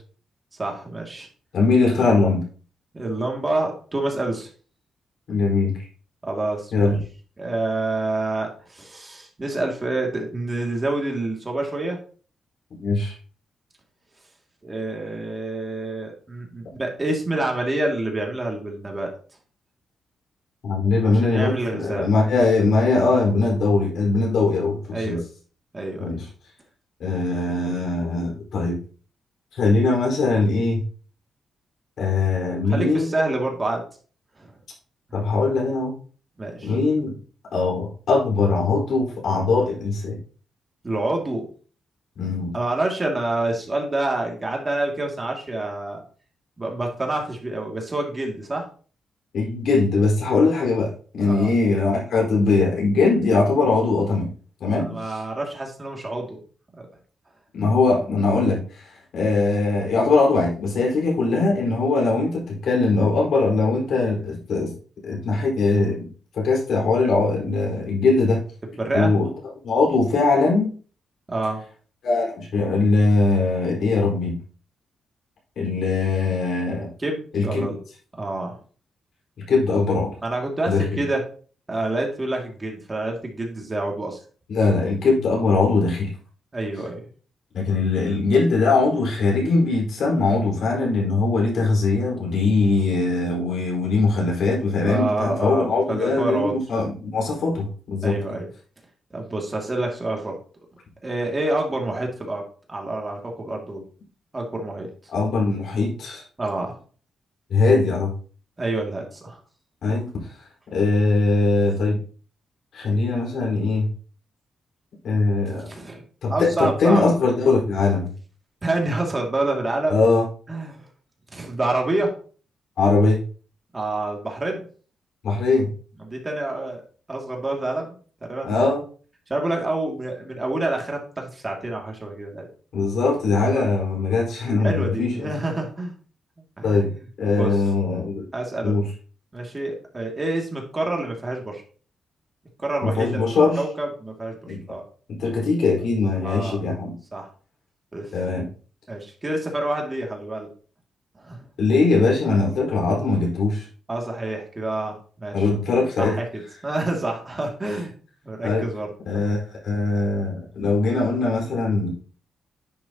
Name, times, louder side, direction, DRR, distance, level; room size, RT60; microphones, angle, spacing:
voice 1, 0.6-1.3 2.9-4.5 6.2-6.9 7.4-12.0 14.6-19.1 21.1-22.1 24.9-25.2 25.7-26.1 32.6-33.8 34.4-34.5 36.4-36.7 40.8-41.5 42.5-46.0 46.6-48.6 51.2-51.5 54.9-56.4 68.8-69.1 71.3-71.6 77.0-77.8 78.2-78.6 80.2-81.2 81.7-84.2 86.5-87.0 94.8-96.6 98.0-98.5 99.1-100.4 101.0-103.8 104.3-104.9 106.4-106.8 108.6-109.4 115.7-116.0 116.3-117.0 118.6-120.0 120.5-120.8 121.3-122.1 123.7-124.6 126.0-126.8 127.1-128.0 128.3-128.6 129.3-132.5 133.5-133.6 134.6-135.9 136.6-137.0 137.3-137.5 138.3-138.8 139.3-141.6 142.6-143.3 143.6-144.8 146.2-146.6 147.1-147.3 147.9-148.1 148.9-150.5 151.2-151.5 153.9-155.5 156.0-157.9 158.2-158.9 159.1-159.3, right 2 dB, 20° right, 0 dB, 2.4 m, -27 dB
voice 2, 1.5-2.4 5.3-5.8 6.7-7.0 12.8-13.2 20.6-25.2 26.0-26.3 27.0-28.8 29.5-30.8 32.0-33.2 35.1-35.9 36.6-37.1 37.5-40.2 42.2-42.5 49.3-54.3 54.6-55.2 57.5-64.7 65.0-66.1 66.3-68.4 68.9-69.3 69.6-70.7 72.0-74.3 75.6-76.9 77.3-77.7 79.5-80.1 80.7-81.0 84.5-86.1 87.5-98.2 105.1-106.2 107.5-108.1 109.8-110.1 110.7-112.0 112.7-113.9 115.0-115.7 116.2-118.1 119.9-120.2 122.8-123.2 125.2-125.7 128.4-128.8 132.7-135.3 136.6-136.9 137.2-138.2 138.6-138.9 142.8-143.6 144.5-144.6 145.1-146.9 148.1-148.5 151.6-153.7 155.3-156.1 158.4-158.6 159.1-161.9, left 3 dB, 70° left, -2 dB, 4.6 m, -21 dB
10.5 x 6.8 x 2.9 m, 0.40 s
cardioid pair, 115°, 0 cm